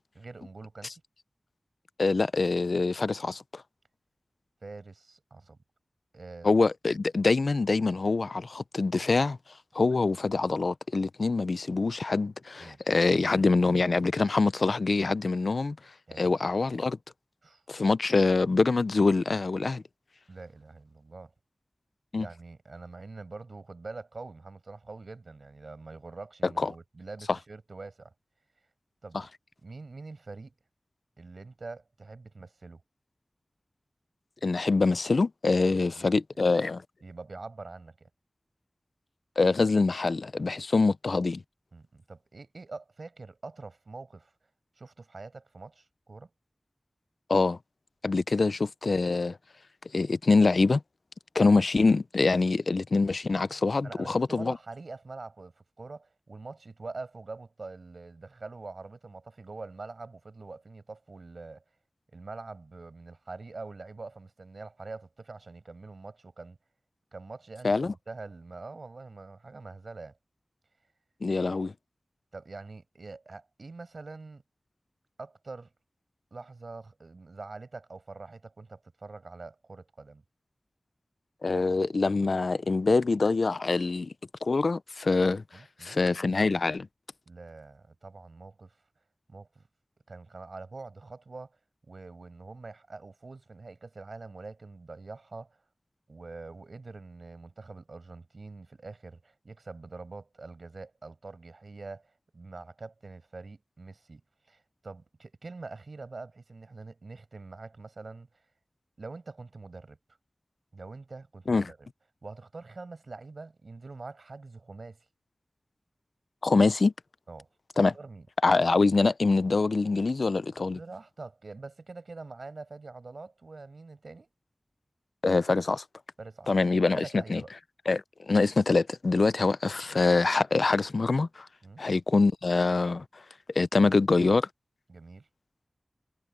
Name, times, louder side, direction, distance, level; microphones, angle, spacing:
voice 1, 0.1-0.9 4.6-5.6 6.1-6.5 12.6-13.1 16.1-16.3 17.4-17.6 20.3-21.3 22.2-28.1 29.0-29.3 29.6-30.5 31.2-32.8 35.7-36.1 37.0-38.1 41.7-44.3 44.8-46.3 53.8-61.6 62.1-66.6 67.1-70.2 72.3-74.4 75.2-75.7 76.3-80.2 85.5-86.0 87.3-88.8 89.3-89.6 90.1-91.6 91.9-95.6 96.1-108.4 109.0-110.0 110.7-111.8 112.2-115.0 117.3-117.5 117.7-118.3 120.6-124.3 126.2-126.5 126.9-127.5 131.6-131.8 134.9-135.3, right 3 dB, 75° right, 6.0 m, -44 dB
voice 2, 2.0-3.6 6.4-9.4 9.7-15.8 16.2-17.0 17.7-19.8 22.1-22.3 26.6-26.7 34.4-36.8 39.4-41.4 47.3-47.6 48.0-49.4 49.9-50.8 51.3-54.6 67.6-67.9 71.2-71.7 81.4-84.1 84.4-86.9 111.5-111.7 116.4-116.9 117.8-117.9 118.4-120.8 125.2-125.8 126.5-127.4 127.9-131.5 131.8-133.2 133.5-134.5, left 3 dB, 80° left, 0.5 m, -25 dB
wide cardioid pair, 75°, 0 cm